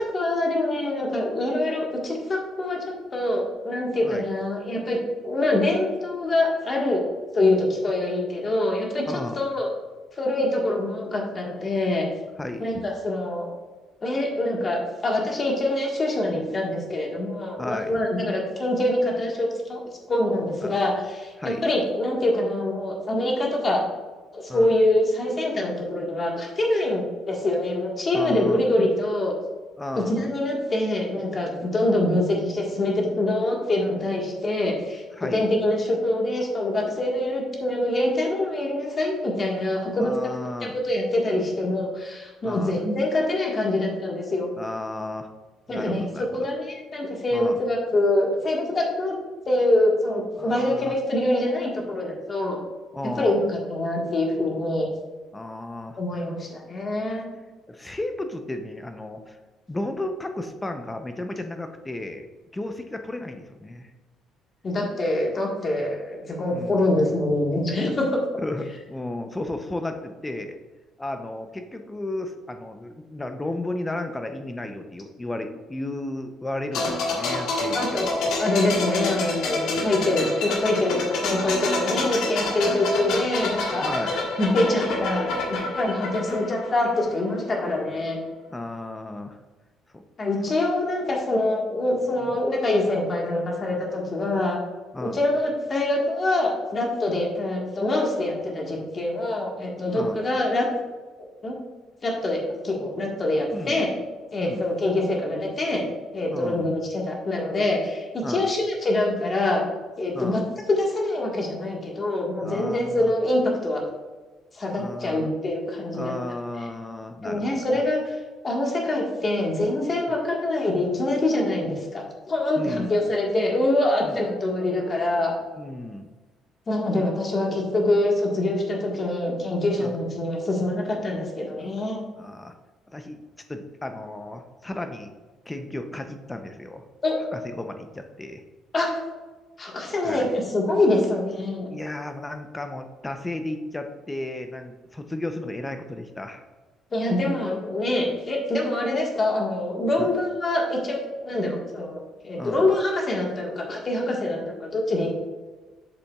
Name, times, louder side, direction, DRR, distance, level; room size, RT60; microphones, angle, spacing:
voice 1, 0.0-2.8 3.1-5.0 5.2-7.0 7.3-9.7 10.2-12.1 12.6-13.5 14.0-19.8 20.1-23.8 24.3-29.3 30.1-35.0 35.3-40.3 40.8-44.5 45.7-46.1 46.3-49.1 49.5-52.6 53.1-54.9 56.0-57.3 64.6-68.1 77.7-88.2 90.2-94.6 95.0-100.7 101.4-101.5 102.0-103.9 104.3-105.8 106.1-109.6 110.0-113.8 114.5-116.1 117.2-118.2 118.4-125.3 126.7-132.0 137.0-137.2 138.7-138.9 139.6-141.7 146.9-155.1, left 1 dB, 30° left, -1 dB, 1.5 m, -25 dB
voice 2, 9.1-9.5 12.4-12.7 17.6-17.9 20.6-20.8 21.4-21.6 24.5-24.8 28.1-28.6 29.8-30.3 35.1-35.5 40.0-40.8 42.4-42.8 44.6-45.3 45.7-46.5 47.3-47.6 50.4-51.0 52.9-53.4 55.3-56.0 57.1-57.2 57.7-59.4 59.7-62.3 62.5-63.9 66.5-66.9 68.4-70.6 71.0-78.3 79.7-79.9 83.8-84.1 88.5-89.4 89.9-90.0 92.2-92.4 94.9-95.2 99.9-100.2 103.5-103.8 104.4-104.7 106.3-106.7 108.2-108.5 110.1-110.5 112.4-113.1 114.7-115.3 115.9-117.7 122.6-122.9 124.0-124.1 125.5-126.1 129.8-130.0 131.7-131.8 132.2-132.5 132.9-133.2 133.5-135.1 135.5-136.8 137.3-138.4 140.0-140.3 141.7-146.4 150.0-150.1 152.4-152.7, left 1 dB, 10° left, 6 dB, 0.6 m, -34 dB
sound 1, 76.7-87.4 87.6-87.8, left 2 dB, 80° left, 1.4 m, -28 dB
8.0 x 6.8 x 2.3 m, 1.3 s
cardioid pair, 140°, 0 cm